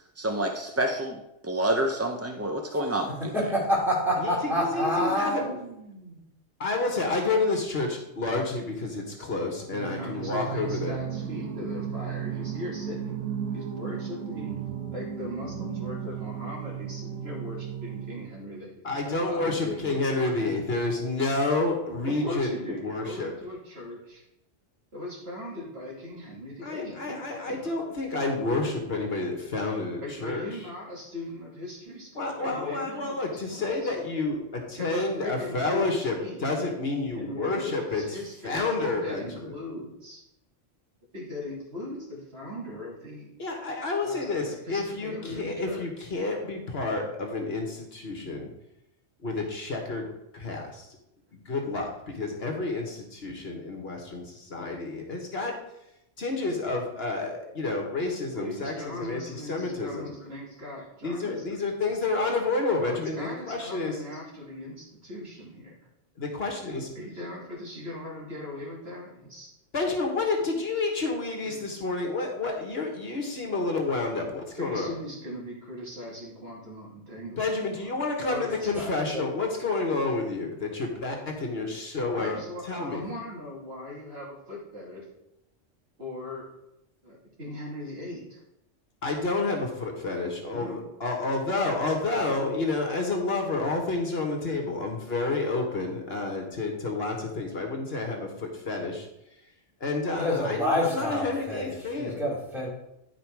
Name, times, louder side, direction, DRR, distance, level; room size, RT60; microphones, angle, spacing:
voice 1, 0.2-3.5, right 1 dB, 25° right, 3 dB, 0.3 m, -28 dB
voice 2, 3.3-5.4 78.8-78.9 100.2-101.7 102.0-102.7, equal, ahead, -5 dB, 3.0 m, -27 dB
voice 3, 4.2-5.5 6.6-11.0 18.8-23.3 26.6-30.4 32.1-39.5 43.4-48.5 49.2-51.0 51.3-55.5 56.2-60.1 61.0-64.0 66.2-66.9 69.7-74.9 77.4-82.4 82.7-83.0 89.0-99.1 99.8-102.2, left 3 dB, 55° left, 2 dB, 1.5 m, -29 dB
voice 4, 5.0-6.2 10.0-13.2 13.5-14.6 14.9-20.5 22.1-24.2 24.9-27.8 30.0-33.9 34.8-36.5 37.1-40.2 41.1-43.3 44.0-45.9 58.3-61.4 62.8-65.7 66.9-69.5 71.4-71.6 74.6-77.9 78.3-79.3 82.2-85.0 86.0-86.5 87.0-88.4 90.5-90.8, left 1 dB, 55° right, -4 dB, 2.8 m, -39 dB
Singing, 9.6-18.6, right 8 dB, 75° right, 1.5 m, -35 dB
10.0 x 4.9 x 4.6 m, 0.85 s
omnidirectional pair, 1.3 m